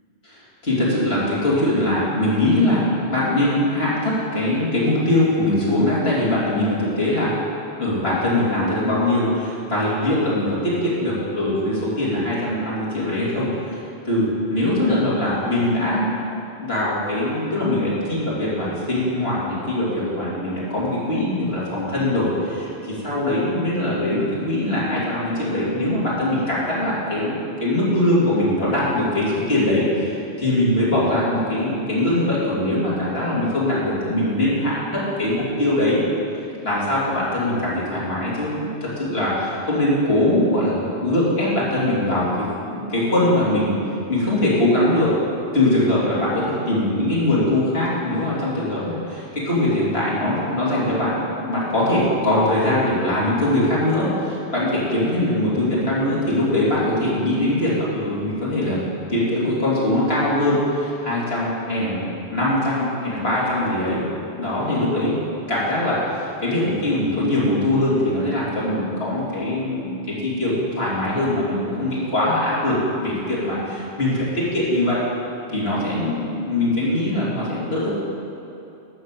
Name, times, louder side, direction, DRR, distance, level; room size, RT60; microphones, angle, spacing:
voice 1, 0.2-7.3 7.8-13.8 14.0-16.1 16.6-36.0 36.6-43.7 44.1-45.1 45.5-58.8 59.1-64.1 64.4-65.2 65.5-75.0 75.5-77.9, left 1 dB, 65° left, -8 dB, 3.3 m, -22 dB
11.5 x 6.6 x 7.5 m, 2.9 s
omnidirectional pair, 1.1 m